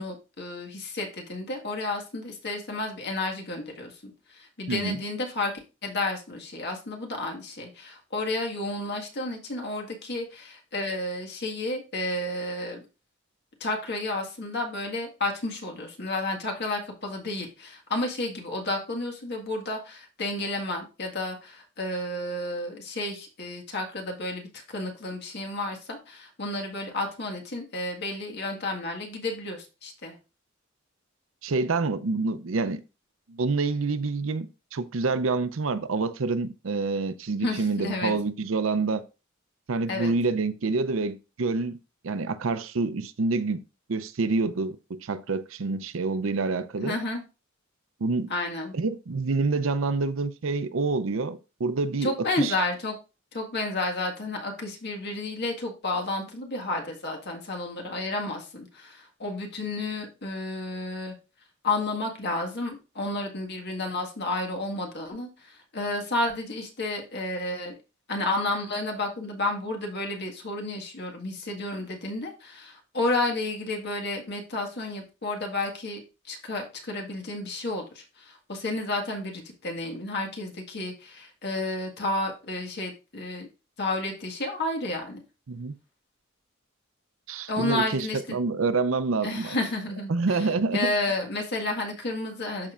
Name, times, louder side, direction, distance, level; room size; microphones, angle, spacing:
voice 1, 0.0-5.5 5.8-12.9 13.6-30.2 37.4-38.2 39.9-40.1 46.8-47.2 48.3-48.7 52.0-53.0 53.3-61.1 61.6-67.8 68.1-83.5 83.8-85.2 87.5-88.4 89.2-92.7, left 2 dB, 55° left, 1.7 m, -31 dB
voice 2, 4.7-5.0 31.4-32.8 33.3-39.0 39.7-41.8 42.0-43.6 43.9-46.9 48.0-48.3 48.7-52.5 85.5-85.8 87.3-89.6 90.1-90.9, right 3 dB, 85° right, 0.6 m, -27 dB
12.5 x 4.3 x 2.5 m
head